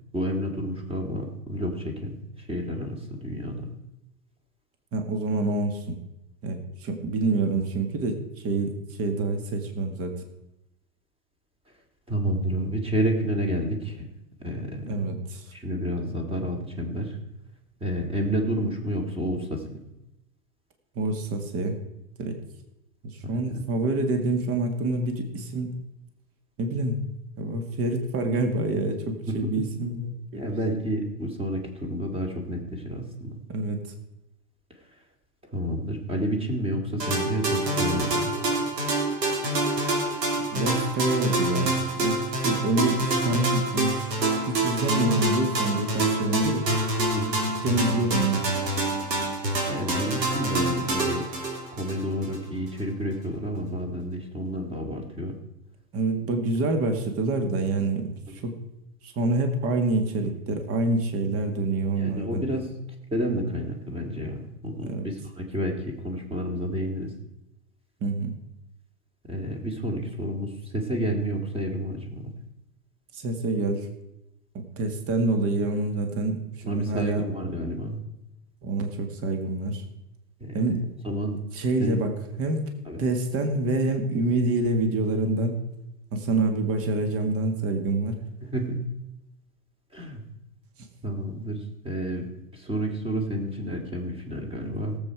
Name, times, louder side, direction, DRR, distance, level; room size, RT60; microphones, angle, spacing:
voice 1, 0.1-2.2 2.5-3.7 8.6-8.7 12.1-14.0 14.4-15.0 15.5-17.2 17.8-19.8 23.2-23.6 29.3-29.7 30.3-33.4 35.5-38.3 47.1-47.4 49.7-51.3 51.7-55.4 62.0-62.7 63.1-67.1 69.3-72.3 76.6-78.0 80.4-80.7 81.0-81.4 81.8-82.1 82.9-83.0 88.4-88.8 89.9-90.3 91.0-91.6 91.8-95.0, equal, 10° right, 2 dB, 2.3 m, -30 dB
voice 2, 4.9-6.0 6.4-10.1 14.9-15.4 21.0-21.8 22.2-22.4 23.0-25.7 26.6-27.1 27.4-30.4 33.5-33.9 40.5-44.1 44.5-46.7 47.6-48.6 55.9-58.6 59.0-62.4 64.8-65.1 68.0-68.4 73.1-73.9 74.5-77.2 78.6-79.8 80.5-80.9 81.5-82.7 83.0-85.6 86.1-88.2, right 2 dB, 30° right, 6 dB, 1.9 m, -27 dB
sound 1, 37.0-52.4, right 2 dB, 90° right, 3.6 m, -27 dB
17.5 x 7.8 x 4.8 m, 0.92 s
hypercardioid pair, 130°, 49 cm